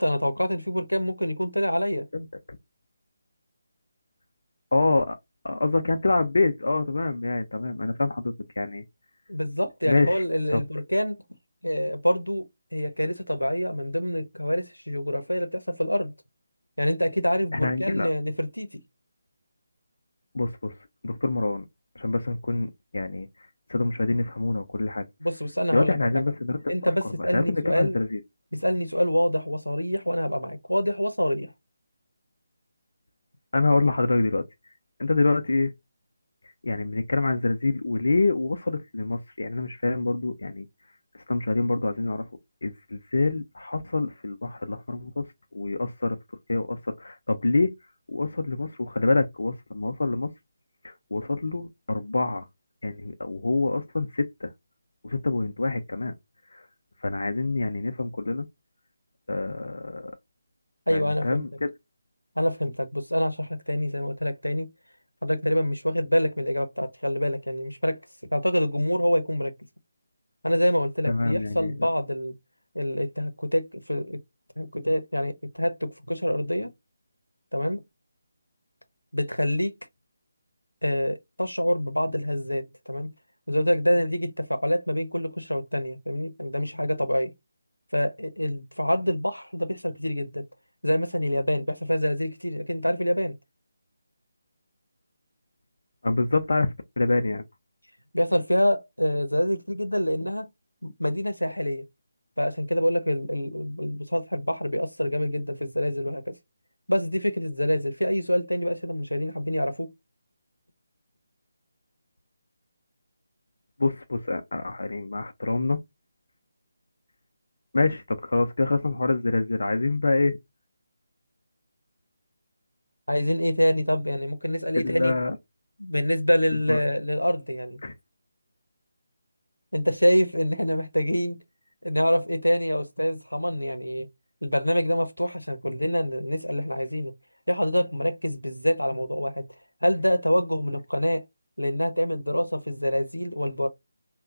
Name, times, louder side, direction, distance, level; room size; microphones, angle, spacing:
voice 1, 0.0-2.1 9.3-11.2 11.6-12.5 12.7-16.1 16.8-18.8 25.2-26.2 26.7-28.0 28.5-31.5 60.9-61.4 62.4-64.7 65.2-68.0 68.3-69.5 70.4-72.3 72.7-74.2 74.6-76.7 77.5-77.8 79.1-79.7 80.8-83.1 83.5-87.3 87.9-90.4 90.8-93.3 98.1-100.5 100.8-101.8 102.4-106.3 106.9-109.9 123.1-125.1 125.8-127.8 129.7-131.4 131.8-134.1 134.4-137.1 137.5-139.5 139.8-141.2 141.6-143.7, equal, 85° left, 0.8 m, -26 dB
voice 2, 2.1-2.6 4.7-5.2 5.4-8.8 9.8-10.2 10.5-10.6 17.5-18.1 20.3-20.8 21.0-21.7 22.0-23.3 23.7-25.1 25.7-26.6 27.2-28.2 33.5-34.4 35.0-35.7 36.6-40.7 41.1-42.3 42.6-45.3 45.5-46.2 46.5-47.7 48.1-50.3 50.8-52.5 52.8-54.5 55.0-56.1 56.5-56.7 57.0-58.5 59.3-60.1 60.9-61.7 71.1-71.7 96.0-97.4 113.8-115.8 117.7-120.4 124.7-125.4 126.7-126.8 127.8-127.9, left 3 dB, 55° left, 0.5 m, -26 dB
5.5 x 2.2 x 2.4 m
figure-of-eight pair, 150°, 0 cm